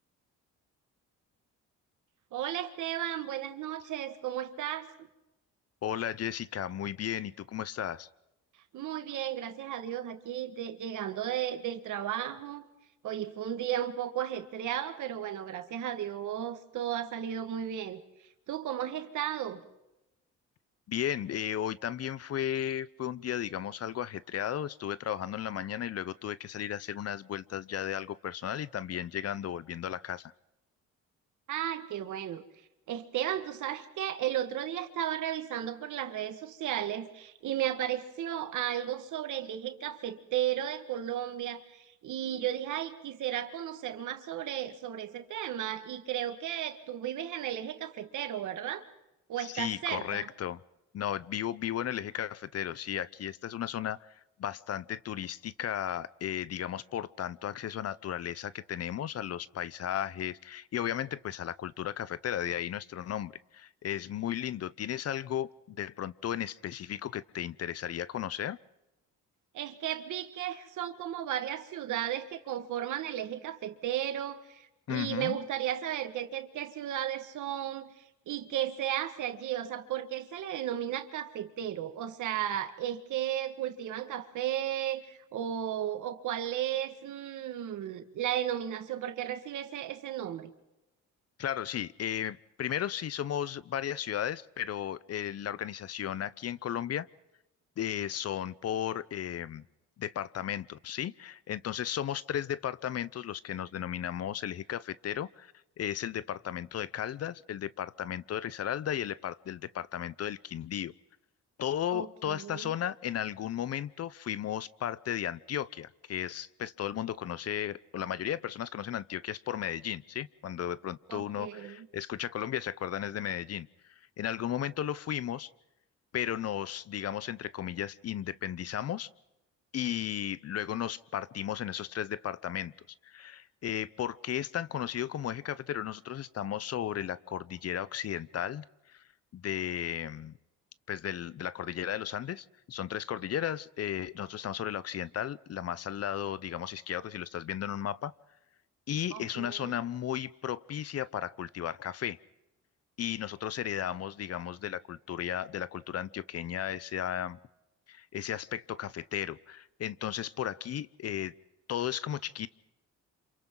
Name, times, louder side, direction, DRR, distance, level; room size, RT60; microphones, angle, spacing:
voice 1, 2.3-5.1 8.7-12.7 13.0-18.0 18.5-19.6 31.5-32.4 32.9-48.8 49.3-50.3 69.5-90.5 111.9-112.7 121.1-121.8 149.1-149.8, right 11 dB, 75° right, 9 dB, 1.9 m, -34 dB
voice 2, 5.8-8.1 20.9-30.3 49.4-50.6 50.9-68.6 74.9-75.4 91.4-97.1 97.8-99.7 100.0-110.9 111.6-123.7 124.2-125.5 126.1-129.1 129.7-132.7 133.0-139.0 139.3-140.3 140.9-148.1 148.9-152.2 153.0-157.4 157.9-161.3 161.7-162.5, left 10 dB, 55° left, 19 dB, 0.8 m, -35 dB
29.0 x 27.0 x 3.9 m, 0.95 s
cardioid pair, 90°, 30 cm